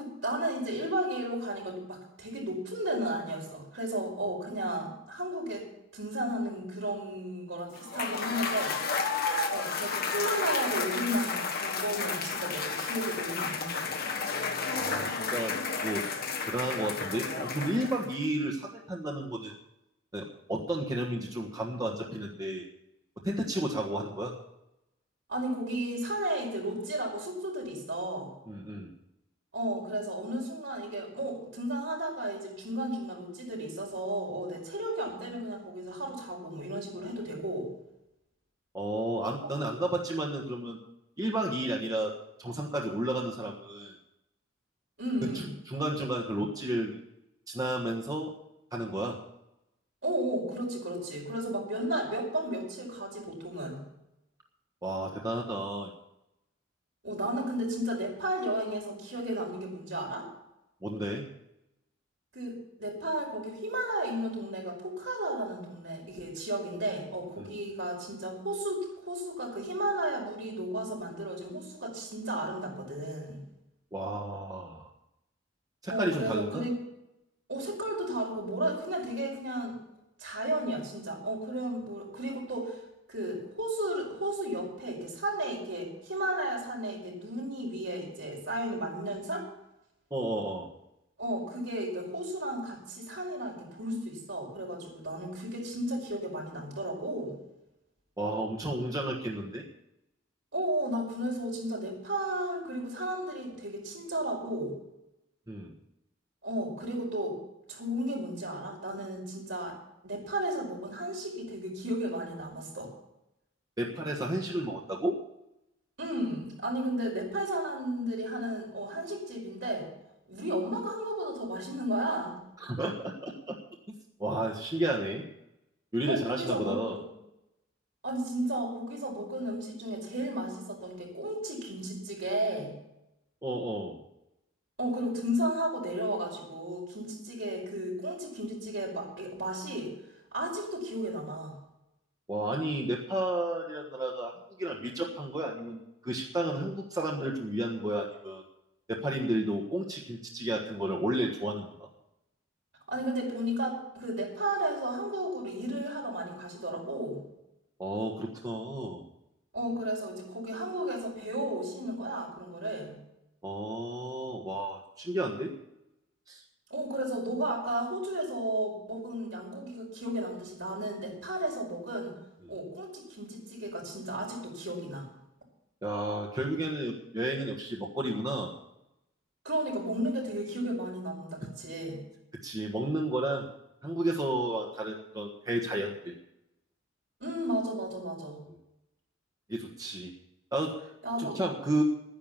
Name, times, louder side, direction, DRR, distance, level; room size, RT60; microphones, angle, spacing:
voice 1, 0.0-5.7 5.9-8.8 9.5-14.1 25.3-28.3 29.5-37.7 39.4-39.5 45.0-45.5 50.0-53.8 57.0-60.3 62.3-73.4 75.9-76.7 77.5-79.7 80.2-82.8 83.1-89.5 91.2-97.3 100.5-104.8 106.4-107.4 107.7-109.8 110.0-112.9 116.0-119.9 120.3-122.3 126.1-127.0 128.0-132.7 134.8-139.9 140.3-141.5 152.9-157.2 159.5-163.0 166.7-172.1 172.5-175.1 179.4-182.0 187.2-188.4 191.0-191.4, right 1 dB, 70° right, 0 dB, 5.2 m, -33 dB
Cheering / Applause / Crowd, 7.8-18.2, left 4 dB, 55° left, 1.3 m, -32 dB
voice 2, 14.7-16.0 16.5-19.5 20.1-22.6 23.2-24.3 28.5-28.9 38.7-40.8 41.2-42.1 42.4-44.0 45.2-47.0 47.5-48.3 48.7-49.2 54.8-55.9 60.8-61.3 67.4-67.5 73.9-74.9 75.8-76.6 90.1-90.7 98.2-99.6 105.5-105.7 113.8-115.1 122.6-123.5 124.2-125.2 125.9-127.0 133.4-134.0 142.3-144.3 144.6-148.4 148.9-151.9 157.8-159.0 163.4-165.5 166.3-166.4 175.8-178.5 182.4-183.5 183.8-186.1 189.5-190.1 190.5-190.9 191.2-191.8, right 1 dB, 20° right, 0 dB, 1.4 m, -32 dB
11.5 x 10.5 x 7.4 m, 0.85 s
head